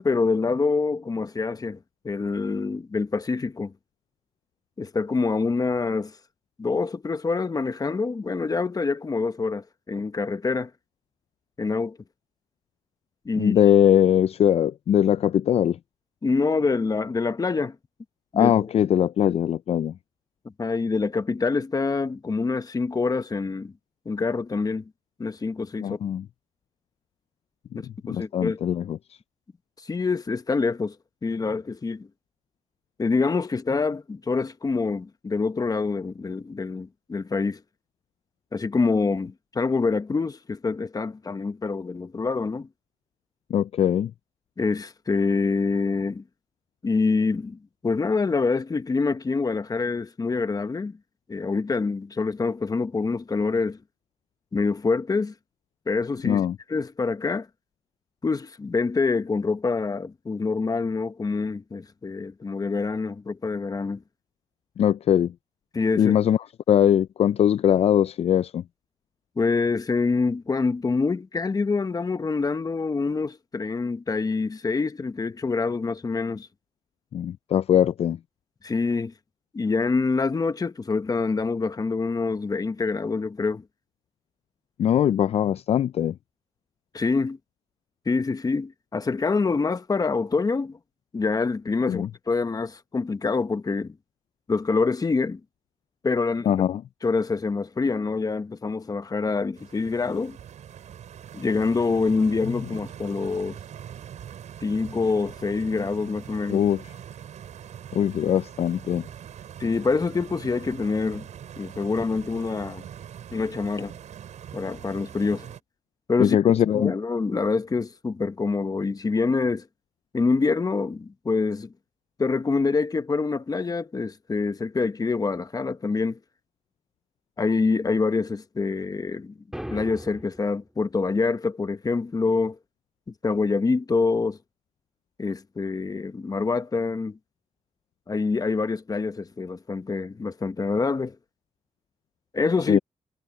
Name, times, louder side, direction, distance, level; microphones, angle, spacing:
voice 1, 0.0-1.8 2.0-3.7 4.8-6.1 6.6-10.7 11.6-12.0 13.2-13.5 16.2-17.7 18.3-18.5 20.6-23.7 24.0-24.9 25.2-26.0 27.8-28.6 29.9-30.9 31.2-32.1 33.0-37.6 38.5-42.7 44.6-46.2 46.8-51.0 51.3-53.8 54.5-55.3 55.9-56.4 56.7-57.5 58.2-64.0 65.7-66.1 69.4-76.5 78.6-79.1 79.5-83.6 86.9-87.4 88.1-90.8 91.1-93.9 94.5-95.4 96.0-96.5 97.0-100.4 101.3-103.6 104.6-106.6 109.6-111.3 111.6-112.8 113.3-113.9 114.5-115.5 116.1-116.4 116.7-119.6 120.1-121.7 122.2-126.2 127.4-129.3 129.7-132.6 133.2-134.4 135.2-137.2 138.1-141.2 142.3-142.8, left 4 dB, 30° left, 1.1 m, -26 dB
voice 2, 13.4-15.8 18.3-19.9 25.8-26.2 27.8-29.0 43.5-44.1 56.2-56.6 64.8-65.3 66.0-66.4 66.7-68.6 77.1-78.2 84.8-86.1 91.9-92.1 96.5-96.8 102.5-102.6 106.5-106.8 107.9-109.0 116.2-116.9 142.7-142.8, left 10 dB, 60° left, 0.4 m, -21 dB
Stream, 99.6-115.6, right 9 dB, 80° right, 6.1 m, -42 dB
uncompressed cannon, 129.5-130.5, equal, 5° right, 2.8 m, -37 dB
cardioid pair, 85°, 12 cm